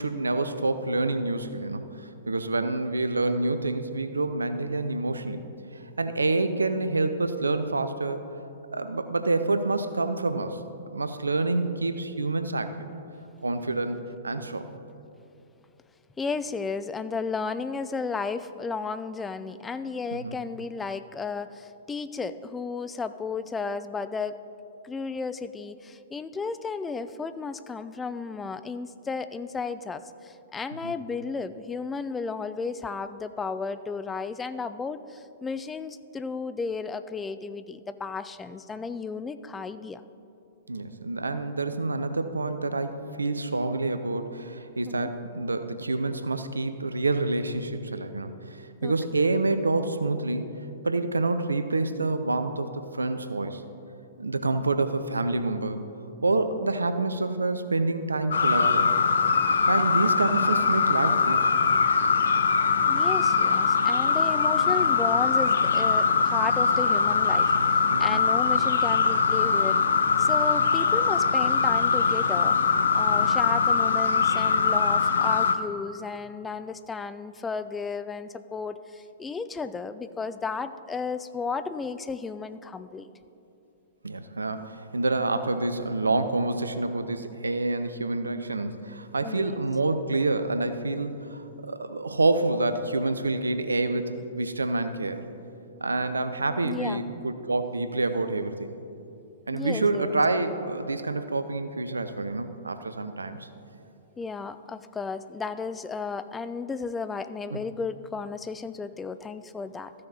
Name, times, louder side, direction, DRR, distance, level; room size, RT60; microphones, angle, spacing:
voice 1, 0.0-5.4 6.0-8.2 8.7-10.6 10.9-12.9 13.4-14.7 20.1-20.4 30.8-30.9 40.7-48.3 48.8-50.6 50.8-53.6 54.2-55.8 56.2-58.9 59.7-61.8 67.9-68.2 84.0-95.2 95.8-98.7 99.5-103.4 107.5-107.6, right 2 dB, 85° right, 10 dB, 0.6 m, -27 dB
voice 2, 16.2-24.4 24.8-40.0 44.9-45.1 48.8-48.9 62.8-69.8 70.2-72.6 72.9-83.1 89.2-89.6 96.6-97.0 99.5-100.1 104.2-109.9, left 4 dB, 15° left, 12 dB, 0.4 m, -33 dB
sound 1, 58.3-75.6, left 5 dB, 70° left, 0.5 m, -22 dB
14.0 x 6.5 x 4.2 m, 2.8 s
figure-of-eight pair, 110°, 0 cm